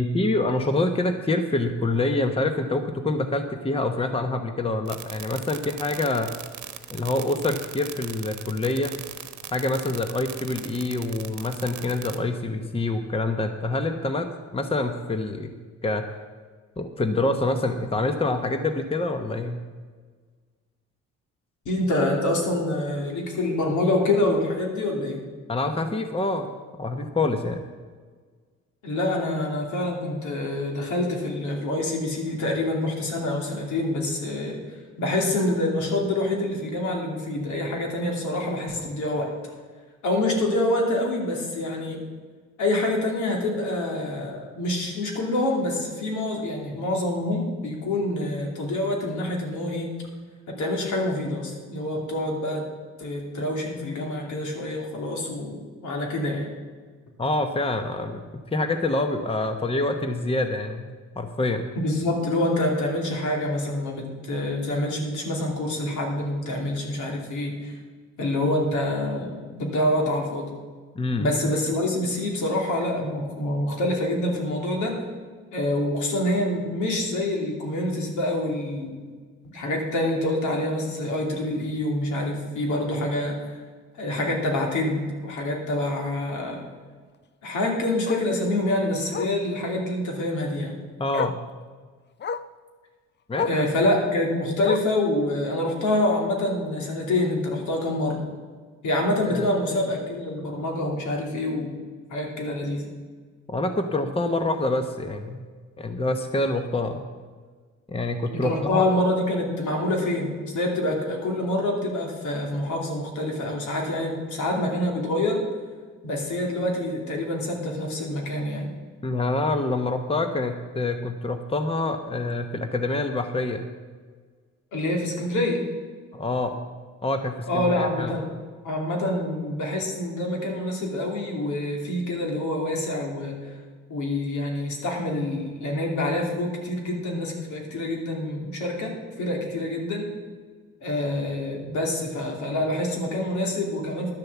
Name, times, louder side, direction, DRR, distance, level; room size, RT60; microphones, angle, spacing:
voice 1, 0.0-6.3 6.9-9.0 9.5-14.3 14.5-15.5 15.8-16.1 16.8-19.6 25.5-26.5 26.8-27.6 57.2-60.9 61.2-61.6 71.0-71.2 91.0-91.4 93.3-93.6 99.3-99.5 103.5-105.4 105.8-107.0 107.9-108.8 119.0-123.7 126.1-126.6 127.0-128.1, left 2 dB, 20° left, 7 dB, 1.0 m, -26 dB
sound 1, 4.9-12.2, right 11 dB, 70° right, 1.0 m, -38 dB
voice 2, 21.6-25.2 28.8-39.3 40.0-42.1 42.6-49.9 50.5-52.7 53.0-56.5 61.8-67.8 68.2-70.5 71.2-75.0 75.5-79.0 79.4-83.6 84.0-86.6 87.4-90.8 93.5-98.2 98.8-101.8 102.1-102.9 108.3-115.4 116.0-118.7 124.7-125.6 127.5-128.3 128.6-133.6 133.9-140.1 140.8-144.1, left 1 dB, 75° left, 0 dB, 2.8 m, -26 dB
Bark, 81.6-81.8 82.2-82.3 82.7-82.8 83.0-83.1 84.5-84.6 87.1-87.2 88.1-88.3 89.1-89.4 90.6-90.7 91.1-91.5 92.2-92.5 93.3-93.7 94.6-95.0 96.0-96.1, left 6 dB, 35° left, 0.5 m, -31 dB
11.5 x 7.6 x 7.1 m, 1.5 s
cardioid pair, 90°, 30 cm